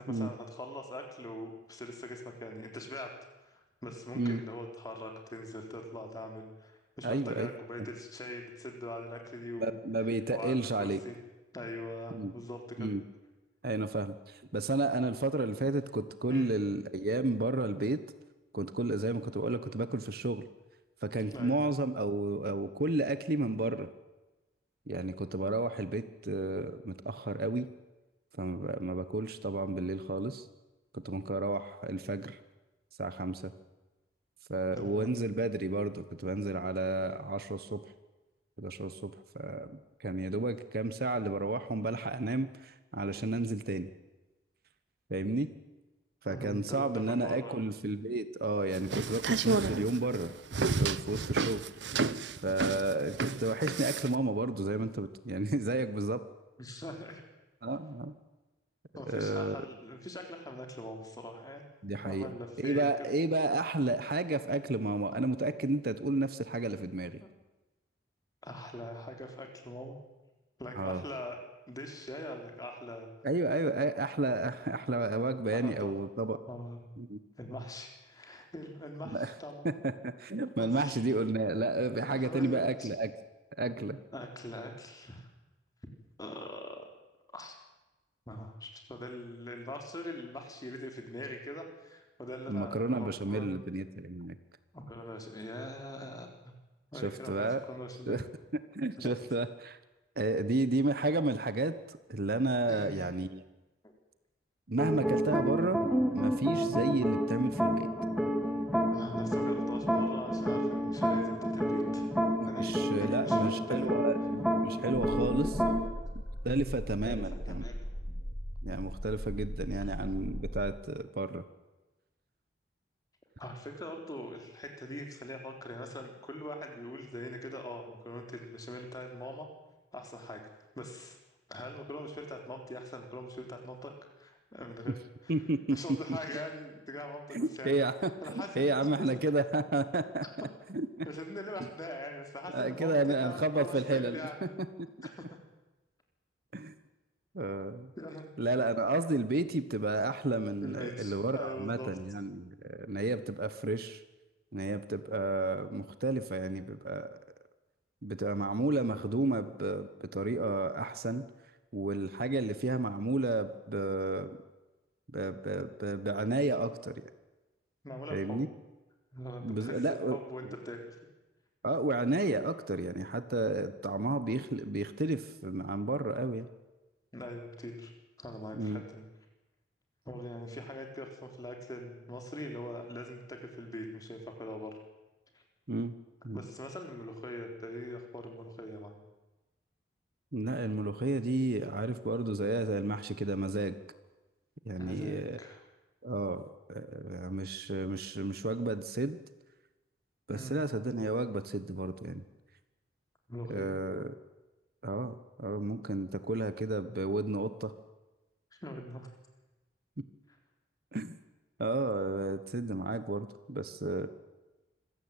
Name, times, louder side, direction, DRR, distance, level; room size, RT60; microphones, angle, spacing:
voice 1, 0.0-3.1 3.4-9.7 10.0-11.2 11.5-12.9 16.3-16.5 21.3-21.6 34.7-35.1 46.3-47.6 56.6-57.2 59.0-61.6 62.0-62.9 67.2-67.3 68.4-70.0 70.6-71.4 71.7-73.1 75.5-75.9 76.5-76.8 77.4-79.7 80.6-81.0 82.1-82.9 84.1-85.3 86.2-86.9 87.3-87.6 88.3-93.6 94.7-96.5 96.9-98.2 99.0-99.3 102.7-103.1 103.8-103.9 108.9-112.0 112.5-112.7 113.0-113.9 115.4-116.0 116.5-116.6 117.1-117.7 118.1-118.2 123.4-129.5 129.9-130.5 130.8-131.2 131.5-135.4 135.7-137.8 138.2-138.6 139.0-139.1 141.0-144.5 145.0-145.3 148.0-148.3 150.6-151.9 167.8-168.5 169.1-171.0 177.1-177.9 178.2-179.1 180.1-184.8 185.3-185.4 186.3-189.0 194.8-195.6 200.3-200.5 203.3-203.8 208.5-209.1, left 1 dB, 20° left, 4 dB, 4.0 m, -43 dB
voice 2, 7.0-7.5 9.6-11.0 12.1-12.3 12.8-13.0 13.6-18.0 18.5-20.4 21.0-23.9 24.9-27.7 28.4-30.4 30.9-32.4 33.0-33.5 34.5-37.8 38.6-43.9 45.1-45.5 46.2-50.3 50.7-51.6 52.4-56.2 57.6-58.1 59.1-59.6 61.8-62.3 62.6-67.2 70.8-71.0 73.2-76.4 77.0-77.2 79.1-79.3 79.8-83.1 83.6-84.0 92.5-94.4 97.0-97.6 98.1-98.2 98.7-99.8 100.2-103.4 104.7-105.8 106.1-107.9 112.4-115.5 116.4-117.6 118.6-121.4 135.3-135.8 137.3-141.1 142.5-144.2 144.8-145.1 146.5-146.7 147.3-147.9 148.4-154.0 154.5-157.2 158.0-161.2 161.7-164.3 165.1-166.9 168.1-168.5 169.4-170.5 171.6-176.5 178.5-178.8 185.7-185.9 186.2-186.4 190.3-193.7 194.7-195.4 196.0-199.2 200.3-202.2 203.5-204.1 204.8-207.7 210.0-210.1 210.9-211.1 211.6-214.1, right 2 dB, 60° right, 13 dB, 1.2 m, -32 dB
sound 1, 48.7-54.2, right 4 dB, 90° right, 0.8 m, -31 dB
sound 2, 104.8-115.9, equal, 5° right, 2.6 m, -30 dB
sound 3, 114.9-120.7, equal, 65° left, 5.5 m, -38 dB
25.5 x 16.5 x 9.0 m, 1.1 s
head